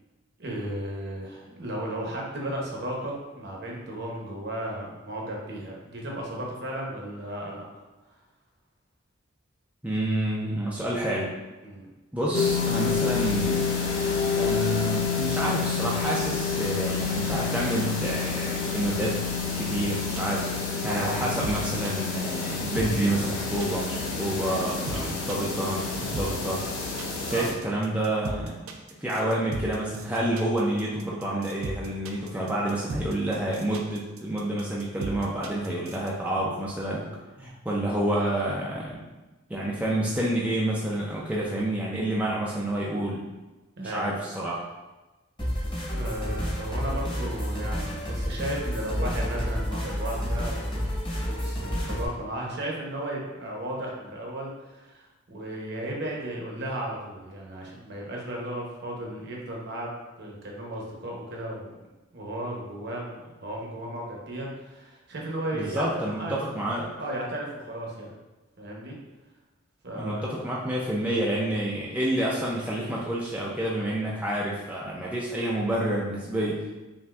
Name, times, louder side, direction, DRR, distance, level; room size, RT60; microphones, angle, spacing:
voice 1, 0.4-7.6 11.6-11.9 20.8-21.2 27.3-27.6 37.9-38.0 43.8-44.1 45.9-50.9 51.3-59.9 60.2-61.7 62.1-65.9 66.2-66.4 67.0-68.1 68.6-69.0 69.8-70.2, right 1 dB, 50° right, -2 dB, 0.8 m, -35 dB
voice 2, 9.8-11.3 12.1-13.7 14.4-19.2 19.6-26.6 27.3-28.6 29.0-37.0 37.4-39.1 39.5-43.3 43.9-44.6 65.5-66.9 69.9-76.6, right 1 dB, 5° right, -5 dB, 0.4 m, -28 dB
sound 1, 12.3-27.5, left 5 dB, 75° left, 0.7 m, -28 dB
sound 2, 19.4-36.1, right 2 dB, 85° right, 0.4 m, -37 dB
sound 3, 45.4-52.0, equal, 20° left, 1.1 m, -30 dB
5.6 x 2.6 x 2.3 m, 1.1 s
head